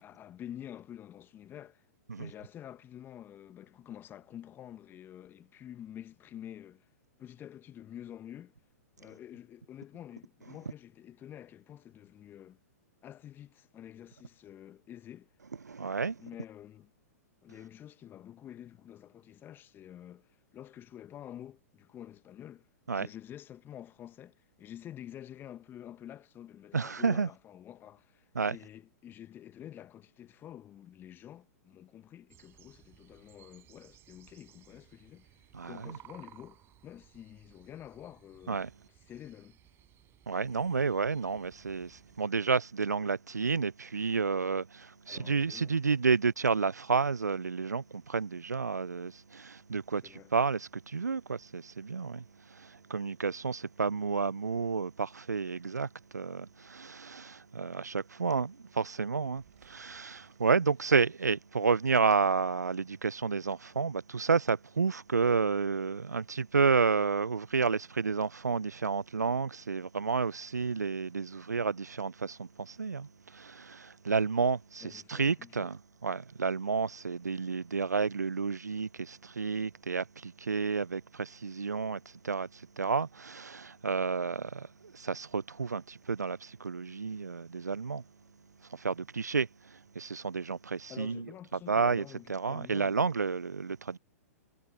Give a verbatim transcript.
à, à baigner un peu dans, dans cet univers. Mais j'ai assez rapidement, euh, bah, du coup, commencé à comprendre et, euh, et pu m'exprimer euh, petit à petit de mieux en mieux. Euh, et, et, honnêtement, les, moi, après, j'ai été étonné à quel point c'est devenu euh, assez vite un exercice euh, aisé. Ouais. Mais euh, il y a une chose qui m'a beaucoup aidé du coup dans cet apprentissage, c'est euh, lorsque je trouvais pas un mot du coup en espagnol, ouais. je le disais simplement en français et j'essayais d'exagérer un peu, un peu l'accent, de le mettre un peu à la fin ou un. Ouais. Et, et j'ai été étonné de la quantité de fois où les gens m'ont compris et que pour eux c'était totalement euh, ouais, c'était ok, ils comprenaient ce que je disais. Ouais. Ils comprennent souvent les mots, même s'ils ont rien à voir, euh, ouais. c'est les mêmes. Ouais, non, mais ouais, non, mais c'est c'est- bon. Déjà, c'est des langues latines, et puis euh, si Alors, tu si oui, tu dis les deux tiers de la phrase, les, les gens comprennent déjà euh, de quoi c'est tu vrai. parles et ce que tu veux, quoi. C'est c'est bien, oui. Communication, c'est pas mot à mot euh, parfait et exact euh, euh, à chaque fois, hein, forcément, hein. Ouais, donc c'est et pour revenir à l'éducation des enfants, bah, tout ça, ça prouve que euh, un petit peu euh, ouvrir l'esprit des enfants aux différentes langues, c'est vraiment aussi les, les ouvrir à différentes façons de penser, hein. L'allemand, c'est Ouais, c'est strict. compliqué. Ouais, l'allemand, c'est des, les- des règles logiques et strictes et appliquées avec précision, et cetera, et cetera. Euh, Ça se retrouve un petit peu dans la psychologie euh, des Allemands, sans faire de clichés. Et ce sont des gens Alors, précis, j'ai pas qui l'impression que la travaillent, langue et cetera. Et la allemande langue le, le, le traduit.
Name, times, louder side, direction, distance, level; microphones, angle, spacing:
voice 1, 0.0-1.8 2.2-6.9 7.2-8.5 9.0-12.6 13.0-15.3 16.2-16.9 17.4-22.7 22.9-35.3 35.6-38.6 39.1-39.6 45.1-45.7 50.0-50.3 74.8-75.7 90.9-93.1, left 11 dB, 25° left, 1.4 m, -48 dB
voice 2, 15.6-16.2 22.9-23.1 26.7-27.3 28.3-28.6 35.5-36.0 38.5-38.7 40.3-88.0 88.6-91.3 91.7-94.0, right 5 dB, 85° right, 0.5 m, -31 dB
sound 1, 32.3-42.2, right 12 dB, 25° right, 4.7 m, -59 dB
sound 2, 59.2-61.7 62.2-63.4, right 13 dB, 55° right, 6.7 m, -67 dB
figure-of-eight pair, 110°, 9 cm